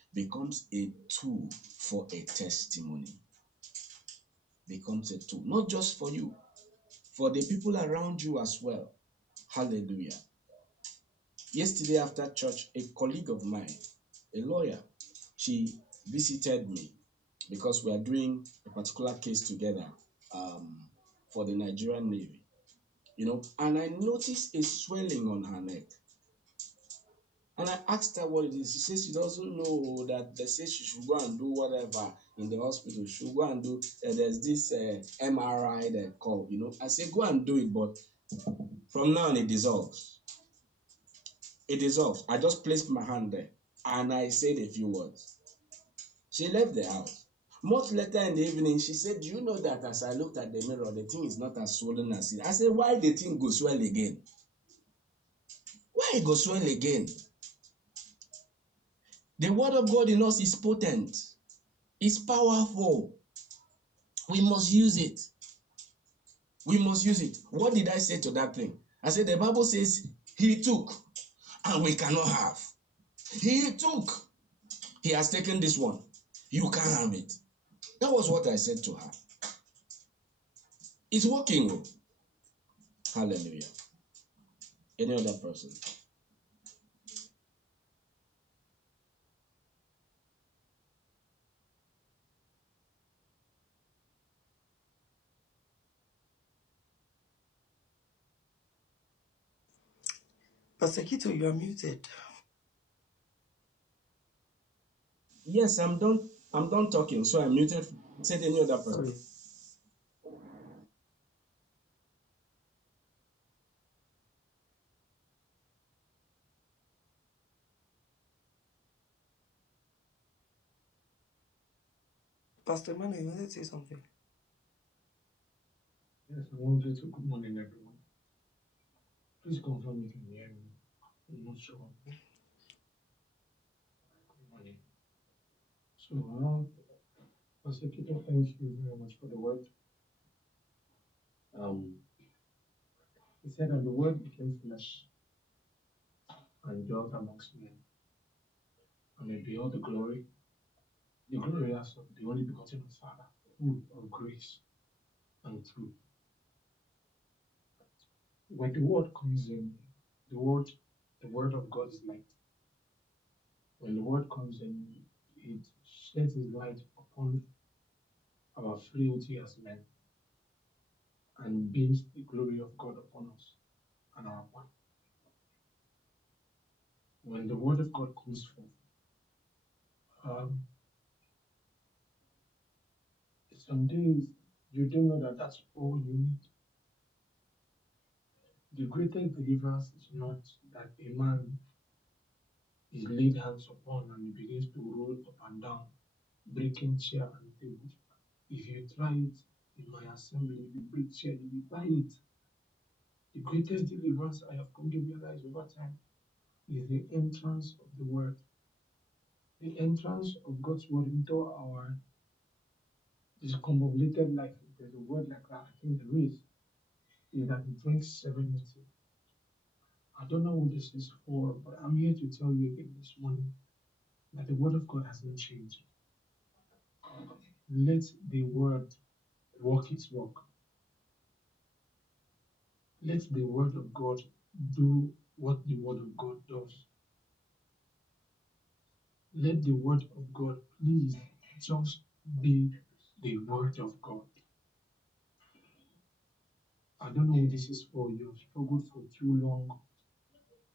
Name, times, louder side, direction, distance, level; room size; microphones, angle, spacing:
voice 1, 0.1-3.1 3.7-4.2 4.7-6.4 7.2-8.9 9.5-10.2 10.5-11.0 11.4-13.9 14.3-14.8 15.4-15.8 16.1-16.9 17.5-19.9 20.3-20.9 21.3-22.4 23.2-25.9 26.6-26.7 27.6-38.0 38.3-40.4 41.4-43.5 43.8-45.3 46.0-46.1 46.3-47.2 47.6-54.2 55.7-57.5 58.0-58.4 59.4-61.3 62.0-63.4 64.2-65.5 66.7-68.8 69.0-72.7 73.2-74.2 74.7-76.0 76.5-77.4 77.8-79.6 81.1-81.9 83.0-83.8 85.0-86.0 87.1-87.3 105.5-109.0 110.2-110.8, right 3 dB, 40° right, 0.4 m, -30 dB
voice 2, 100.8-102.4 108.9-109.2 122.7-124.0 132.1-132.2, left 5 dB, 80° left, 0.4 m, -34 dB
voice 3, 126.3-128.0 129.4-130.7 131.3-131.9 134.5-134.8 136.0-136.8 137.6-139.6 141.5-142.0 143.6-145.0 146.3-147.7 149.2-150.2 151.3-153.3 153.6-154.6 155.4-155.9 158.5-159.7 160.3-160.7 161.2-162.2 163.8-165.0 165.4-165.6 165.9-166.8 167.2-167.4 168.5-169.8 171.4-173.5 174.2-174.6 177.2-178.7 180.2-180.6 183.7-184.3 184.7-186.4 188.7-191.6 192.9-195.8 196.5-197.9 198.5-199.3 199.8-202.0 203.3-205.9 206.7-208.3 209.6-212.0 213.4-214.5 214.8-216.3 217.3-218.6 220.1-223.5 224.3-225.8 227.0-227.4 227.7-228.9 229.5-230.3 233.0-234.3 234.5-235.1 235.4-236.8 239.3-242.0 242.2-242.8 243.2-244.2 247.0-249.7, equal, 25° left, 0.8 m, -34 dB
2.5 x 2.2 x 2.3 m
head